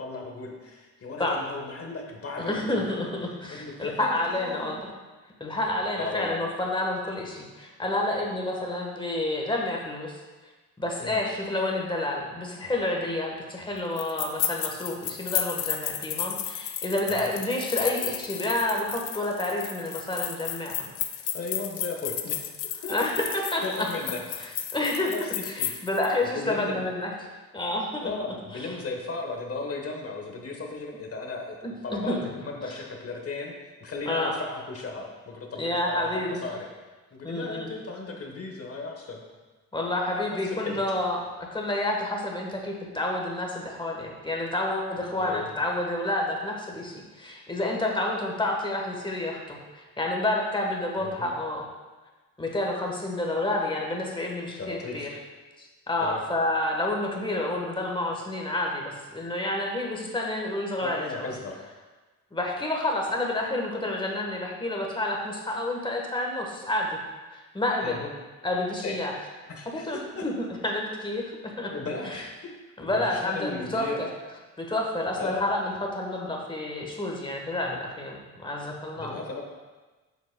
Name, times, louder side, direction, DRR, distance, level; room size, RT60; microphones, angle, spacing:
voice 1, 0.0-3.1 3.5-4.8 6.0-6.4 11.0-11.2 17.1-17.3 21.3-22.4 22.8-23.2 23.6-24.2 25.1-25.7 26.3-26.8 28.0-33.5 33.8-36.7 37.1-39.2 40.1-40.8 45.1-45.5 51.0-51.3 54.5-55.1 56.0-56.2 60.8-61.6 67.8-68.1 68.8-69.0 69.5-70.3 71.7-72.3 72.8-74.0 75.2-75.4 78.9-79.4, left 3 dB, 40° left, 1 dB, 1.2 m, -36 dB
voice 2, 2.4-4.8 5.4-10.2 10.8-20.9 22.9-23.9 24.7-25.1 25.5-27.1 27.5-28.1 28.5-28.7 31.6-32.2 32.6-32.7 34.1-34.3 35.6-36.4 37.2-37.7 39.7-51.6 52.4-55.1 55.6-61.3 62.3-67.0 67.3-68.0 68.4-69.1 69.7-71.7 72.0-72.2 72.8-74.1 74.6-79.1, left 1 dB, 15° left, 0 dB, 1.2 m, -29 dB
sound 1, 14.0-26.1, left 10 dB, 60° left, 0.6 m, -33 dB
7.1 x 6.0 x 2.2 m, 1.3 s
cardioid pair, 80°, 36 cm